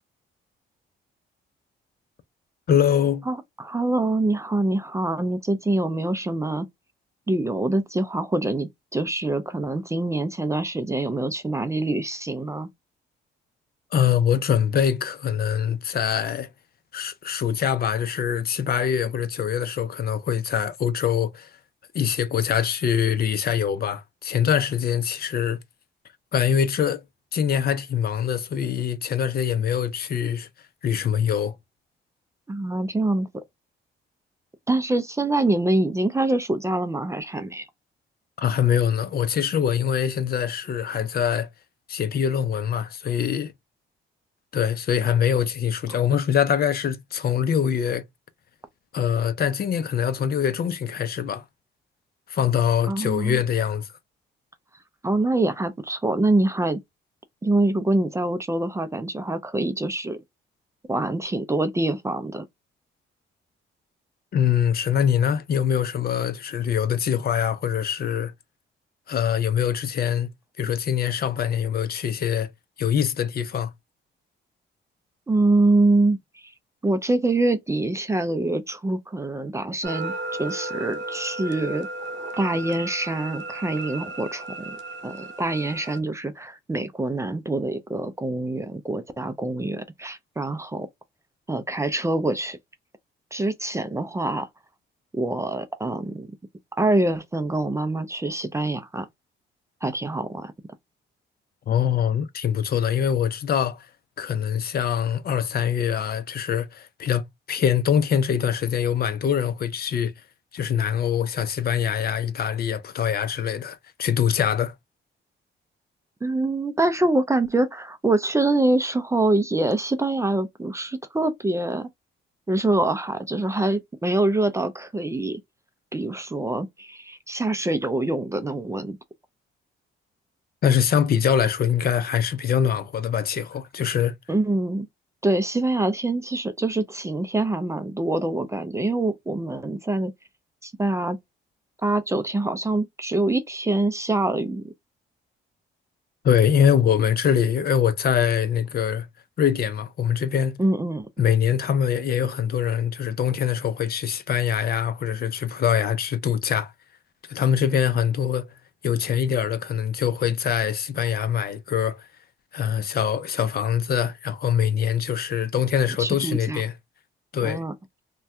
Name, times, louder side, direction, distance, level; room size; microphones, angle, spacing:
voice 1, 2.7-3.2 13.9-16.5 16.9-21.5 21.9-25.6 26.3-27.0 27.3-30.5 30.8-31.6 38.4-41.5 41.9-43.5 44.5-48.0 48.9-51.4 52.3-53.9 64.3-68.3 69.1-70.3 70.6-72.5 72.8-73.7 101.7-103.9 104.2-107.2 107.5-110.1 110.5-114.7 130.6-134.1 146.2-149.1 149.4-150.6 151.2-156.7 157.3-158.5 158.8-162.1 162.5-166.7 167.3-167.6, left 8 dB, 50° left, 0.6 m, -23 dB
voice 2, 3.3-6.7 7.3-12.7 32.5-33.4 34.7-37.7 52.9-53.4 55.0-56.8 57.4-60.2 60.9-62.4 75.3-76.2 76.4-76.5 76.8-81.9 82.4-84.8 85.0-90.9 91.5-92.6 93.3-94.5 95.1-96.3 96.8-99.1 99.8-100.5 116.2-121.9 122.5-125.4 125.9-129.0 134.3-134.9 135.2-140.1 140.6-141.2 141.8-144.7 150.6-151.1 166.0-166.6 167.4-167.7, right 2 dB, 15° right, 0.5 m, -25 dB
sound 1, 79.8-86.0, right 2 dB, 70° right, 0.8 m, -34 dB
2.6 x 2.2 x 3.3 m
cardioid pair, 90°, 20 cm